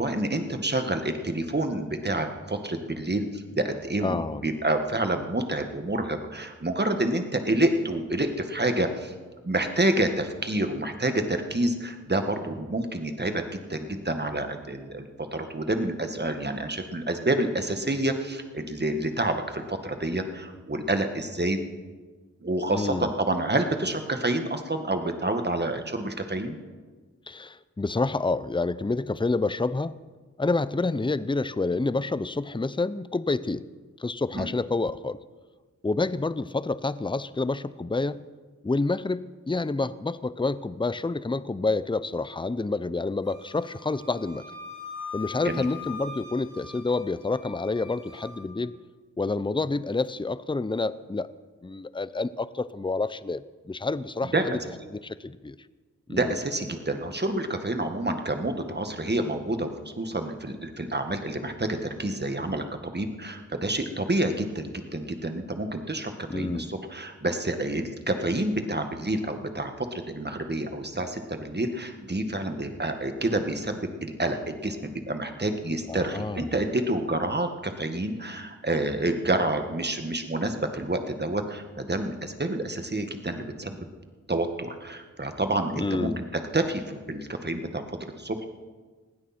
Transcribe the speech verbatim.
هو إن أنت مشغّل التليفون بتاعك فترة بالليل ده قد إيه م آه. بيبقى فعلًا مُتعب ومُرهق، مجرّد إن أنت قلقت وقلقت في حاجة محتاجة تفكير ومحتاجة تركيز، ده برضه ممكن يتعبك جدًا، جدًا على ال ال الفترات، وده من الأس يعني أنا شايف من الأسباب الأساسية ل لتعبك في الفترة ديّة والقلق الزايد، وخاصةً إمم. طبعًا هل بتشرب كافيين أصلًا أو متعوّد على شُرب الكافيين؟ بصراحة آه، يعني كمية الكافيين اللي باشربها أنا باعتبرها إن هي كبيرة شوية، لإني باشرب الصبح مثلًا كوبايتين في الصبح عشان إمم. أفوّق خالص، وباجي برضه الفترة بتاعة العصر كده باشرب كوباية، والمغرب يعني ب باخبط كمان كوب باشرب لي كمان كوباية كده بصراحة عند المغرب، يعني ما باشربش خالص بعد المغرب، فمش عارف هل جميل. ممكن برضه يكون التأثير دوّة بيتراكم عليَّ برضه لحد بالليل، والّا الموضوع بيبقى نَفْسي أكتر إن أنا لأ، م قلقان أكتر فما باعرفش أنام، مش عارف بصراحة ده إيه اللي أساسي. بيحصل لي بشكل كبير. ده إمم. أساسي جدًا، هو شرب الكافيين عمومًا كمُضِة عصر هي موجودة خصوصًا في ال في الأعمال اللي محتاجة تركيز زي عملك كطبيب، فده شيء طبيعي جدًا، جدًا، جدًا إن أنت ممكن تشرب كافيين إمم. الصبح، بس آآ الكافيين بتاع بالليل أو بتاع فترة المغربية أو الساعة ستة دي فعلًا بيبقى كده بيسبب القلق، الجسم بيبقى محتاج يسترخي، أنت أها. اديته جرعات كافيين آآ الجرعة مش مش مناسبة في الوقت دوّة، فده من الأسباب الأساسية جدًا اللي بتسبب توتر. فطبعًا أنت إمم. ممكن تكتفي ف بالكافيين بتاع فترة الصبح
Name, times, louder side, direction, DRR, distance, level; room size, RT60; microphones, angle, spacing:
voice 1, 0.0-9.1 9.4-21.6 22.4-26.6 34.3-34.5 45.5-45.7 54.3-54.5 56.1-59.7 60.0-83.9 84.3-86.1 86.5-86.8 87.1-88.5, right 1 dB, 35° right, 6 dB, 1.8 m, -28 dB
voice 2, 4.0-4.4 22.7-23.1 27.3-30.0 30.4-33.7 34.0-35.2 35.8-38.2 38.6-44.4 45.1-48.8 49.2-51.3 51.6-54.6 54.9-55.6 56.1-56.3 66.3-66.7 75.9-76.5 85.8-86.2, left 3 dB, 15° left, 16 dB, 0.6 m, -28 dB
Wind instrument woodwind instrument, 43.3-48.5, left 5 dB, 75° left, 4.6 m, -42 dB
20.5 x 16.0 x 4.4 m, 1.4 s
cardioid pair, 40°, 31 cm